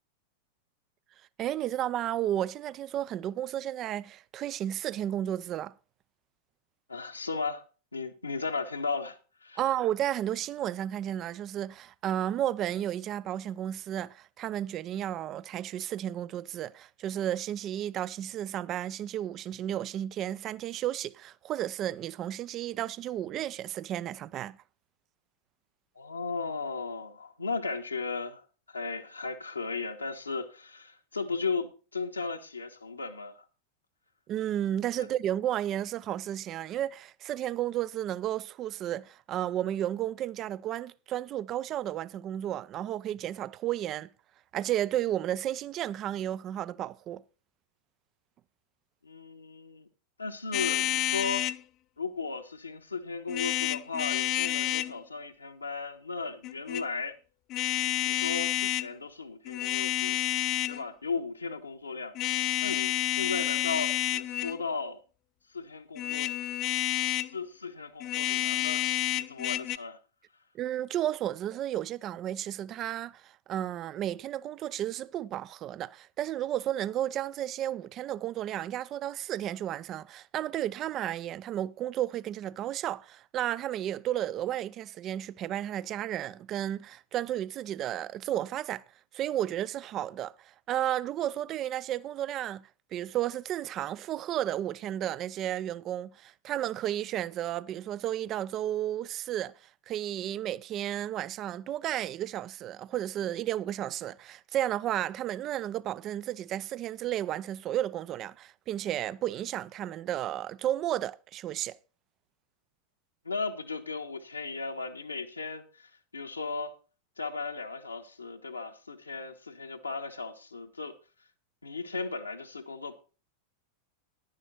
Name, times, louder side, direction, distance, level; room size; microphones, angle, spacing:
voice 1, 1.4-5.7 9.6-24.6 34.3-44.1 44.5-47.2 70.5-88.8 89.1-99.5 99.9-111.8, right 12 dB, 35° right, 0.5 m, -33 dB
voice 2, 6.9-7.6 7.9-9.6 25.9-33.5 35.0-35.1 49.0-49.9 50.2-51.5 52.0-57.2 57.8-60.2 60.7-62.1 62.6-65.0 65.5-66.3 67.2-70.0 113.2-116.7 117.2-121.0 121.6-122.9, left 4 dB, 80° left, 1.3 m, -36 dB
sound 1, 50.5-51.6 53.3-54.9 56.4-56.9 57.5-58.9 59.5-60.8 62.2-64.6 66.0-67.3 68.0-69.8, left 14 dB, 35° left, 0.5 m, -29 dB
11.0 x 10.5 x 4.1 m
figure-of-eight pair, 90°, 0 cm